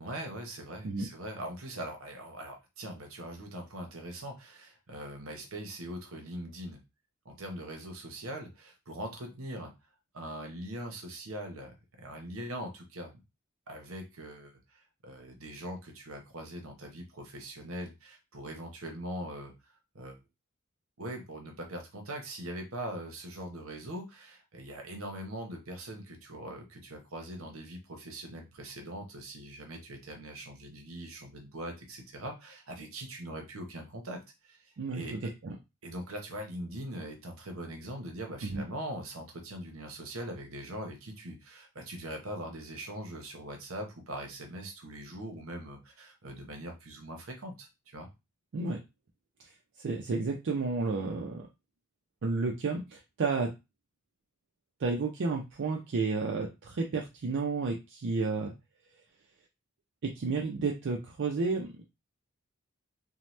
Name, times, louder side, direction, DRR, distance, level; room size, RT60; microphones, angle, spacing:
voice 1, 0.0-6.8 7.2-9.7 10.1-13.2 13.7-19.5 19.9-20.1 21.0-35.3 35.8-48.1, right 1 dB, 75° right, 3 dB, 0.8 m, -42 dB
voice 2, 34.8-35.6 38.4-38.6 48.5-48.8 49.8-51.5 52.2-53.5 54.8-58.5 60.0-61.9, right 4 dB, 60° right, 1 dB, 0.4 m, -31 dB
2.8 x 2.1 x 3.1 m, 0.24 s
head